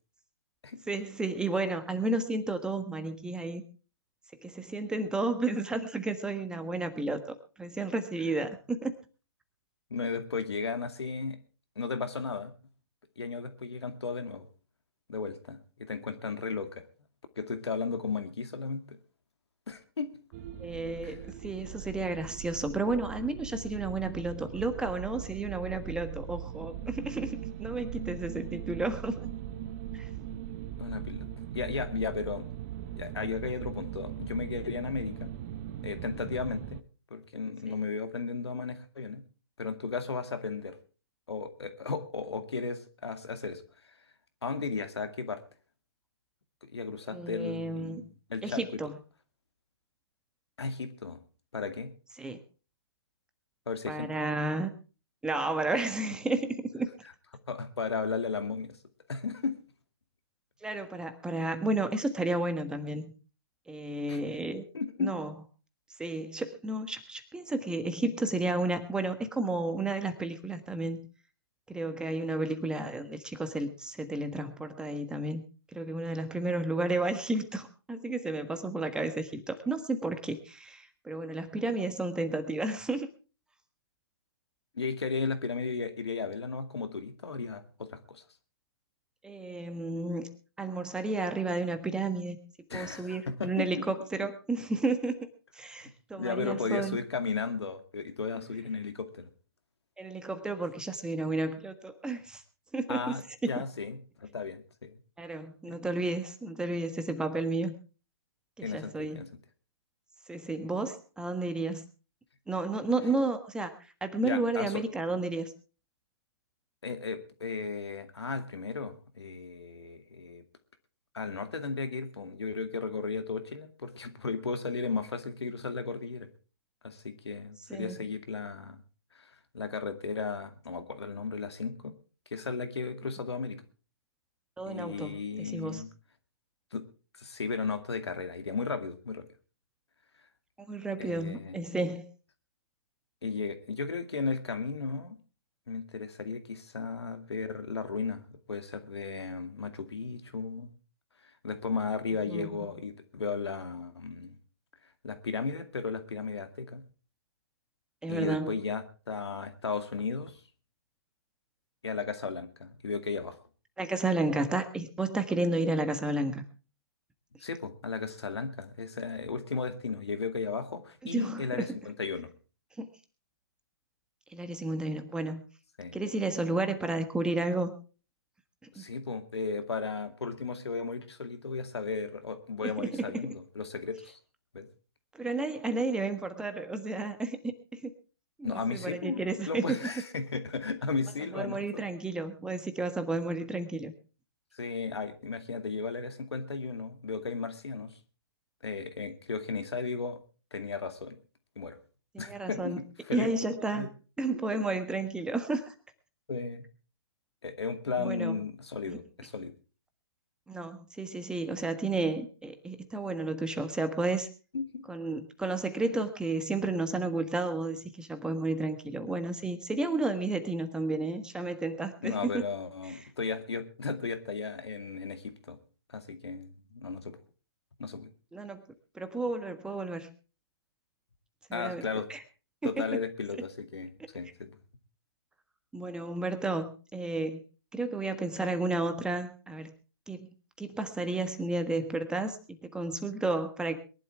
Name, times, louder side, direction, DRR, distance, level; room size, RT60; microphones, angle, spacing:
voice 1, 0.9-3.6 4.4-8.9 20.6-29.3 29.9-30.1 47.1-48.0 48.4-49.0 52.2-52.4 53.9-54.7 55.2-56.9 60.6-63.0 63.7-64.6 65.0-65.3 66.0-71.0 71.7-75.4 75.7-83.1 89.2-90.3 90.6-92.4 92.7-95.3 95.5-97.0 100.0-102.4 102.7-103.5 105.2-107.7 108.6-109.2 110.3-111.8 112.5-113.7 114.0-115.5 127.7-128.0 134.6-135.8 140.7-142.0 152.3-152.5 158.0-158.5 163.8-166.4 171.1-171.7 172.8-172.9 174.3-175.4 175.9-177.7 178.7-178.8 182.6-183.3 185.2-187.4 187.7-187.9 188.4-189.8 191.3-193.9 202.1-202.8 203.1-203.9 204.2-205.7 207.9-208.4 208.9-209.0 210.5-214.3 214.9-222.4 228.3-228.6 228.9-230.1 231.5-232.2 232.6-232.7 235.7-237.4 237.7-239.7 240.1-240.3 240.6-243.7, right 2 dB, 5° right, 8 dB, 1.4 m, -32 dB
voice 2, 9.9-11.4 11.8-12.5 13.2-14.5 15.1-16.8 17.4-19.0 19.7-20.2 21.0-21.2 30.8-31.3 31.5-32.5 32.9-35.3 35.8-36.8 37.1-39.2 39.6-40.8 41.3-43.6 44.4-45.4 46.6-48.6 50.6-51.2 51.5-51.9 53.7-54.1 57.5-58.8 59.1-59.6 64.1-64.2 64.7-65.1 84.7-88.2 92.7-93.8 96.1-99.3 102.9-105.0 105.7-105.8 108.6-109.3 114.2-114.8 116.8-120.4 121.1-126.3 126.8-128.8 129.2-131.9 132.3-133.6 134.7-135.9 136.7-136.8 137.2-139.3 141.0-141.6 143.2-145.2 145.7-150.7 151.4-154.4 155.0-156.8 158.1-160.4 161.8-163.4 167.4-172.3 175.8-176.0 178.7-184.2 184.5-184.7 188.4-189.2 189.5-191.8 194.5-197.9 198.6-200.2 200.5-201.2 201.6-201.7 202.2-203.5 203.7-203.9 206.3-206.6 207.4-209.5 214.5-214.9 222.0-225.6 225.9-227.2 227.8-228.1 231.5-232.1 232.6-234.6, left 4 dB, 80° left, 8 dB, 2.3 m, -35 dB
sound 1, 20.3-36.8, right 10 dB, 35° right, 1.0 m, -40 dB
22.5 x 11.5 x 3.6 m, 0.35 s
hypercardioid pair, 135°, 14 cm